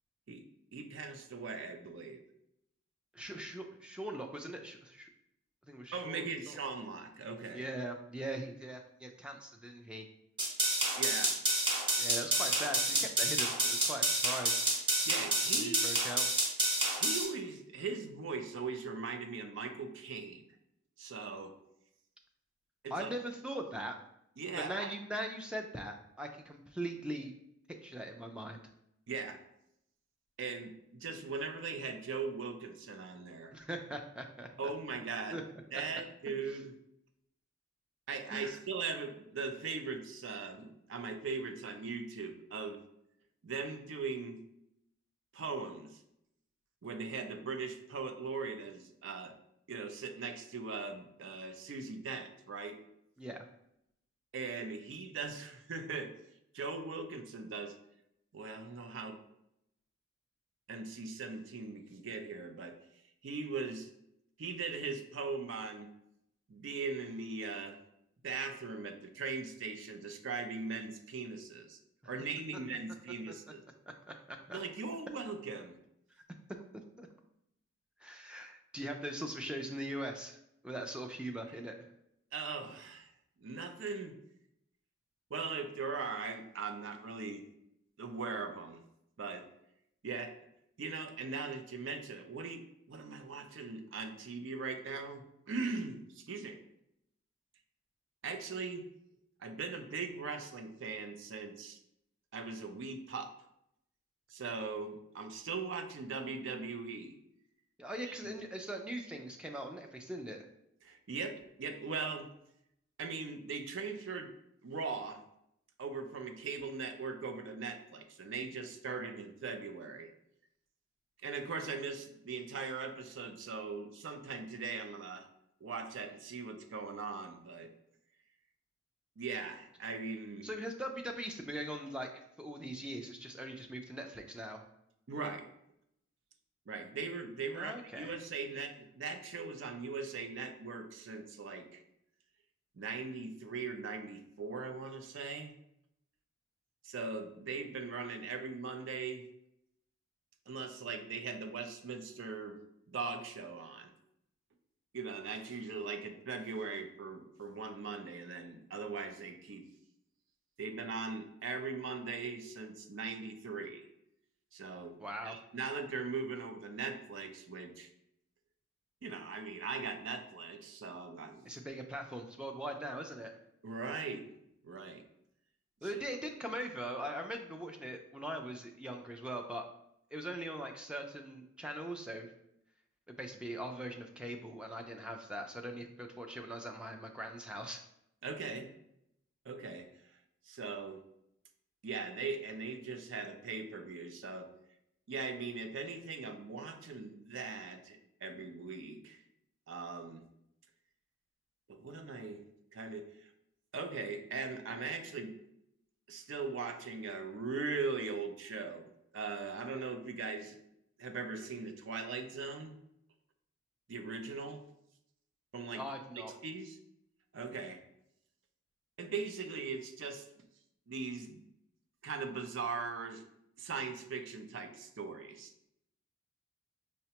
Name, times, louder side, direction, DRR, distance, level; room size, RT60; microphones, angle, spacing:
voice 1, 0.7-2.2 5.9-7.6 11.0-11.4 12.2-12.3 15.1-15.8 17.0-20.5 21.0-21.6 22.8-23.1 24.4-24.9 29.1-29.4 30.4-33.5 34.6-35.4 35.7-36.7 38.1-42.8 43.4-44.4 45.3-46.0 46.8-49.3 49.7-52.8 54.3-56.1 56.5-57.7 58.3-59.2 60.7-62.7 63.2-63.9 64.4-65.9 66.5-67.8 68.2-71.8 72.1-73.6 74.5-75.8 82.3-83.1 83.4-84.2 85.3-87.4 88.0-88.8 89.2-89.5 90.0-90.3 90.8-96.6 98.2-98.8 99.4-101.8 102.3-103.3 104.3-107.1 108.0-108.3 110.8-112.3 113.0-114.3 114.6-115.2 115.8-120.1 121.2-125.3 125.6-127.7 129.2-130.5 135.1-135.5 136.7-141.8 142.8-145.5 146.8-149.2 150.5-152.6 152.9-153.9 154.9-159.7 160.6-163.9 164.5-165.0 165.2-167.9 169.0-171.5 173.6-174.3 174.6-175.0 188.2-188.7 189.5-189.9 190.5-191.0 191.8-194.5 195.1-199.2 199.7-200.2 201.7-202.4 202.7-203.0 203.7-205.3 206.1-208.9 209.1-210.6 211.0-212.8 213.9-214.6 215.5-215.8 216.3-216.8 217.3-217.8 219.0-220.2 220.9-221.4 222.0-223.3 223.6-225.5, right 4 dB, 65° right, 7 dB, 0.5 m, -40 dB
voice 2, 3.1-5.1 5.7-6.6 7.5-10.1 11.9-14.6 15.5-16.3 22.9-24.0 24.6-27.3 27.8-28.6 33.5-34.7 35.3-35.4 36.5-36.6 38.3-38.6 53.2-53.4 73.3-73.4 73.9-74.6 77.0-77.1 78.0-80.4 80.6-81.9 107.8-110.4 130.4-132.1 132.4-134.6 137.5-138.1 165.0-165.4 171.5-173.3 175.8-179.7 180.1-182.3 183.1-187.8 215.7-216.3, right 1 dB, 5° right, 3 dB, 0.3 m, -41 dB
sound 1, 10.4-17.2, right 1 dB, 25° right, 0.8 m, -29 dB
5.6 x 2.1 x 2.8 m, 0.76 s
head